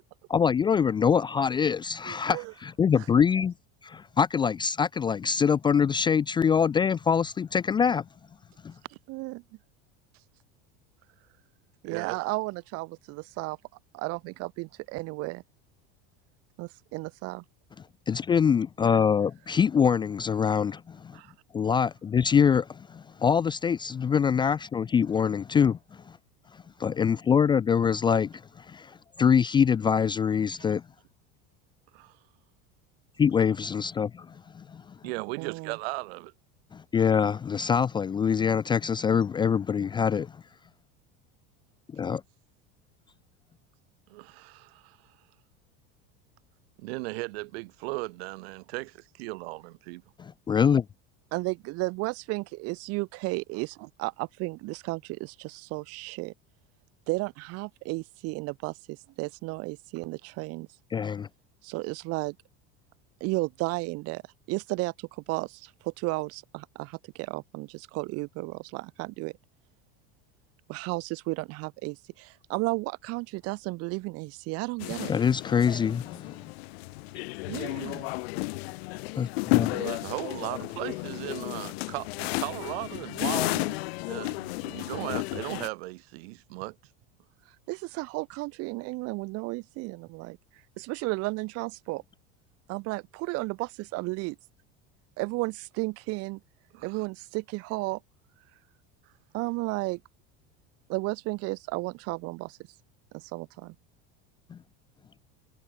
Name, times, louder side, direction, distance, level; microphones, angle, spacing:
voice 1, 0.3-3.5 3.8-8.0 8.6-8.7 18.1-21.2 21.5-26.1 26.8-30.8 33.2-34.8 36.7-40.4 41.9-42.2 50.2-50.8 60.9-61.3 75.1-76.4 79.2-79.7 104.5-104.6, left 7 dB, 15° left, 0.7 m, -24 dB
voice 2, 2.0-2.5 9.1-9.4 11.8-13.6 13.9-15.4 16.6-17.4 35.4-35.8 51.3-56.3 57.1-60.7 61.6-62.4 63.2-64.2 64.5-69.3 70.7-75.1 77.5-78.1 87.7-90.4 90.8-92.0 92.7-94.4 95.2-96.4 96.8-98.0 99.3-100.0 100.9-102.6 103.1-103.7, right 24 dB, 50° right, 6.6 m, -33 dB
voice 3, 11.8-12.3 21.1-21.3 30.6-30.8 31.9-32.2 35.0-36.3 44.1-45.0 46.8-50.0 79.7-83.8 84.1-86.7 96.7-97.1, right 24 dB, 75° right, 2.3 m, -37 dB
sound 1, 74.8-85.7, left 23 dB, 75° left, 5.2 m, -32 dB
cardioid pair, 170°, 31 cm